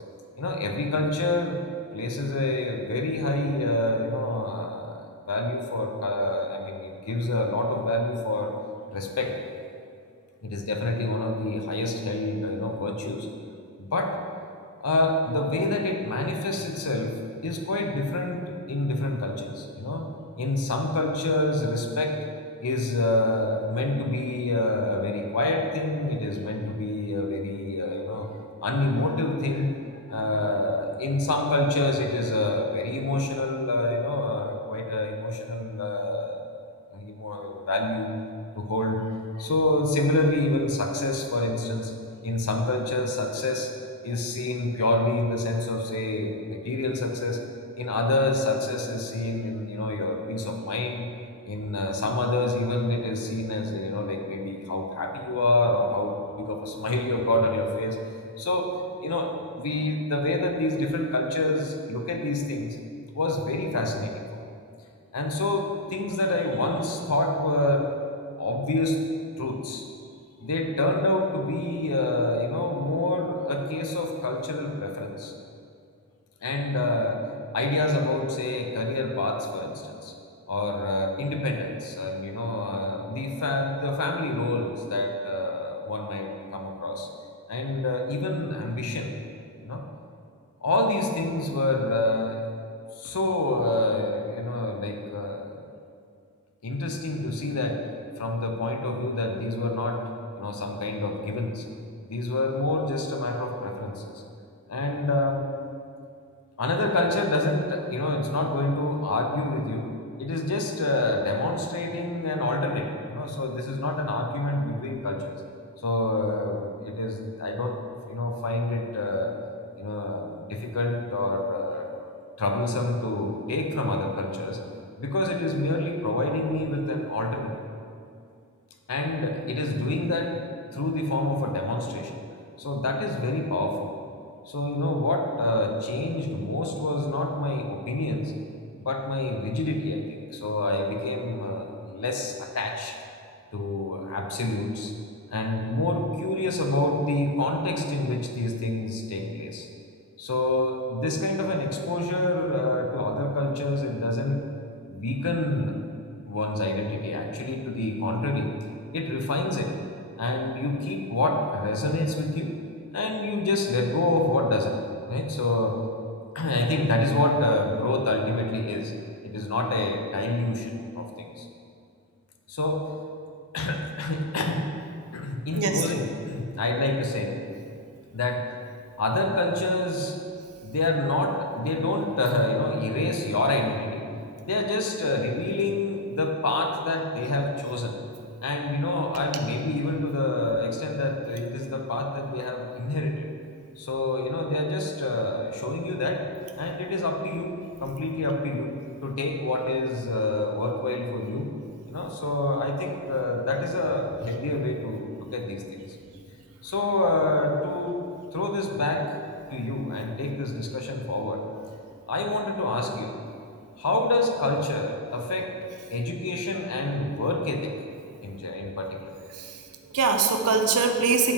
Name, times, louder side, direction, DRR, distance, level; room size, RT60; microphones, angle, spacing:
voice 1, 0.4-1.6 1.9-8.5 8.9-9.4 10.4-13.3 13.8-14.2 14.8-17.1 17.4-20.1 20.4-22.2 22.6-28.3 28.6-36.4 36.9-38.1 38.5-39.0 39.3-41.9 42.2-43.7 44.0-47.4 47.8-51.1 51.5-58.0 58.4-58.7 59.0-62.8 63.1-64.2 65.1-67.9 68.4-69.0 69.4-69.9 70.4-75.3 76.4-77.2 77.5-80.1 80.5-87.1 87.5-89.1 89.6-89.8 90.6-92.4 93.0-95.6 96.6-97.8 98.2-100.0 100.4-101.6 102.1-104.0 104.7-105.4 106.6-109.9 110.2-115.3 115.8-119.3 119.8-121.9 122.4-124.6 125.0-127.5 128.9-130.4 130.7-132.1 132.6-133.9 134.5-138.3 138.8-142.9 143.5-144.9 145.3-149.7 150.2-154.5 154.9-155.7 156.3-158.5 158.9-159.7 160.2-162.5 162.9-164.8 165.1-165.8 166.3-168.9 169.2-171.5 172.5-172.9 173.5-174.7 175.1-177.4 178.1-178.5 179.0-180.2 180.6-184.1 184.4-188.0 188.4-193.3 193.8-196.3 196.6-198.7 199.0-201.5 201.9-205.8 206.6-208.0 208.3-209.2 209.5-211.4 212.1-213.2 213.8-217.8 218.2-219.1, left 2 dB, 75° left, 5 dB, 0.8 m, -27 dB
voice 2, 175.5-175.9 219.3-221.3, right 4 dB, 80° right, 5 dB, 0.7 m, -23 dB
11.5 x 5.0 x 3.6 m, 2.3 s
head